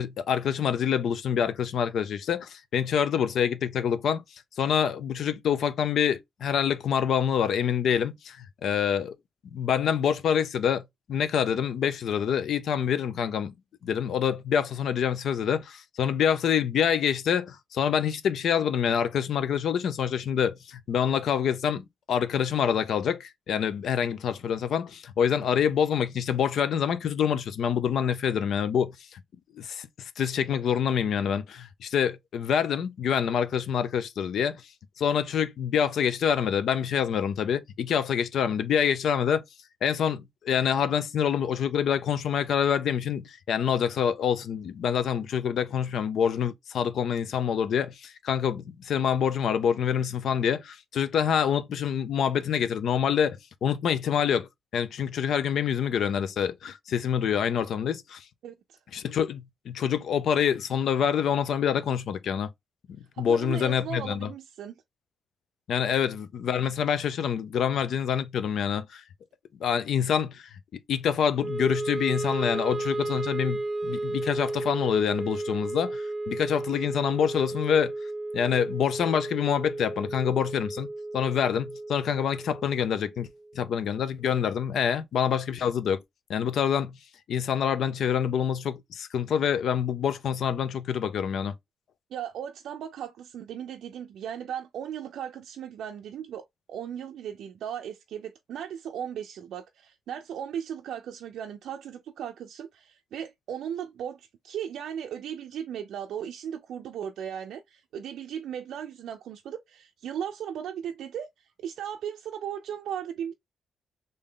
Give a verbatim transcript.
arkadaşım aracıyla buluştuğum bir arkadaşım arkadaşı işte. Beni çağırdı Bursa'ya, gittik takıldık falan. Sonra bu çocuk da ufaktan bir herhalde kumar bağımlılığı var, emin değilim. Ee, benden borç para istedi. Ne kadar dedim? beş yüz lira dedi. İyi tamam veririm kankam dedim. O da bir hafta sonra ödeyeceğim söz dedi. Sonra bir hafta değil bir ay geçti. Sonra ben hiç de bir şey yazmadım yani. Arkadaşımın arkadaşı olduğu için sonuçta şimdi ben onunla kavga etsem arkadaşım arada kalacak. Yani herhangi bir tartışma dönse falan. O yüzden arayı bozmamak için işte borç verdiğin zaman kötü duruma düşüyorsun. Ben bu durumdan nefret ediyorum yani. Bu stres çekmek zorunda mıyım yani ben? İşte verdim, güvendim, arkadaşımın arkadaşıdır diye. Sonra çocuk bir hafta geçti vermedi. Ben bir şey yazmıyorum tabii. İki hafta geçti vermedi. Bir ay geçti vermedi. En son yani harbiden sinir oldum. O çocukla bir daha konuşmamaya karar verdiğim için yani ne olacaksa olsun. Ben zaten bu çocukla bir daha konuşmuyorum. Borcunu sadık olmayan insan mı olur diye. Kanka senin bana borcun vardı. Borcunu verir misin falan diye. Çocuk da ha unutmuşum muhabbetine getirdi. Normalde unutma ihtimali yok. Yani çünkü çocuk her gün benim yüzümü görüyor neredeyse. Sesimi duyuyor. Aynı ortamdayız. Evet. İşte ço- çocuk o parayı sonunda verdi ve ondan sonra bir daha da konuşmadık yani. Borcumun üzerine yatmayı denedim. Yani evet, vermesine ben şaşırdım. Gram vereceğini zannetmiyordum yani. Yani insan ilk defa bu, görüştüğü bir insanla yani o çocukla tanışan benim bir, birkaç hafta falan oluyordu yani buluştuğumuzda. Birkaç haftalık insandan borç alıyorsun ve yani borçtan başka bir muhabbet de yapmadı. Kanka borç verir misin? Sonra verdim. Sonra kanka bana kitaplarını gönderecektin. Kitaplarını gönder. Gönderdim. E bana başka bir şey yazdığı da yok. Yani bu tarzdan insanlar harbiden çevrende bulunması çok sıkıntılı ve ben bu borç konusuna harbiden çok kötü bakıyorum yani. Ya o açıdan bak haklısın. Demin de dediğim gibi yani ben on yıllık arkadaşıma güvendim. Dediğim gibi on yıl bile değil, daha eski. Evet, neredeyse on beş yıl bak. Neredeyse on beş yıllık arkadaşıma güvendim. Ta çocukluk arkadaşım. Ve onunla borç ki yani ödeyebileceği bir meblağda. O işini de kurdu bu arada yani. Ödeyebileceği bir meblağ yüzünden konuşmadık. Yıllar sonra bana bir de dedi işte abi benim sana borcum vardı. Bir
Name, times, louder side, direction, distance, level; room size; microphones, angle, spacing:
voice 1, 0.0-4.2 4.6-9.2 9.5-10.8 11.1-13.5 13.8-29.2 29.6-29.9 30.2-34.6 35.0-39.4 39.8-58.2 58.9-62.5 63.2-64.3 65.7-69.0 69.6-70.4 70.7-77.9 78.3-80.9 81.1-83.3 83.5-86.0 86.3-87.0 87.3-91.5, left 8 dB, 70° left, 0.5 m, -26 dB
voice 2, 58.4-58.8 63.1-64.8 92.1-113.3, right 9 dB, 85° right, 0.4 m, -37 dB
Wind instrument woodwind instrument, 71.4-83.6, right 2 dB, 15° right, 0.7 m, -33 dB
3.3 x 2.7 x 3.6 m
cardioid pair, 110°, 0 cm